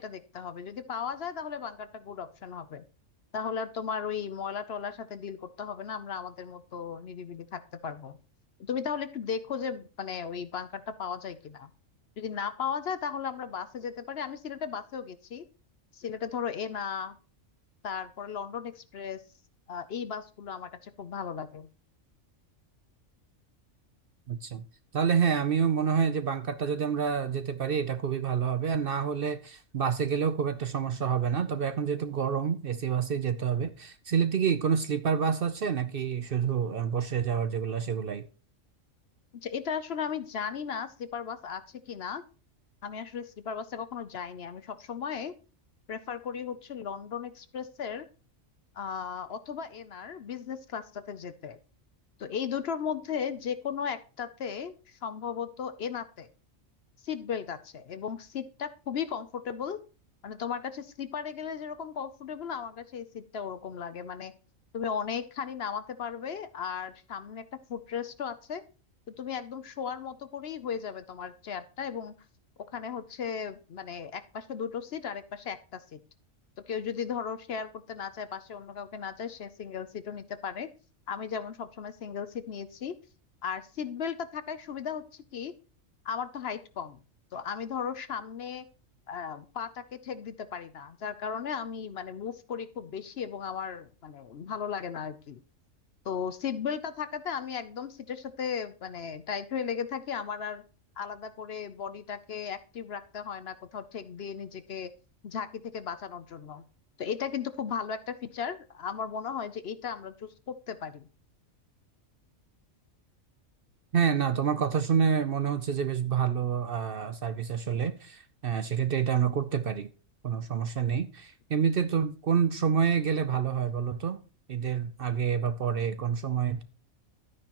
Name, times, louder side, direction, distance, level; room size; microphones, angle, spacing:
voice 1, 0.0-2.8 3.3-8.2 8.6-11.7 12.2-15.5 15.9-17.1 17.8-19.2 19.7-21.7 39.4-42.2 42.8-45.3 45.9-48.1 48.8-51.6 52.2-56.3 57.0-59.8 60.2-64.3 64.7-67.4 67.7-68.6 69.1-72.1 72.6-76.0 76.7-80.7 81.1-83.0 83.4-85.5 86.0-87.0 87.3-88.6 89.1-95.4 96.0-100.6 101.0-104.9 105.2-106.6 107.0-111.1, left 7 dB, 60° left, 0.8 m, -36 dB
voice 2, 24.3-24.6 24.9-38.2 113.9-119.9 120.2-124.2 124.5-126.6, right 7 dB, 55° right, 0.7 m, -28 dB
12.0 x 9.6 x 3.0 m
omnidirectional pair, 1.3 m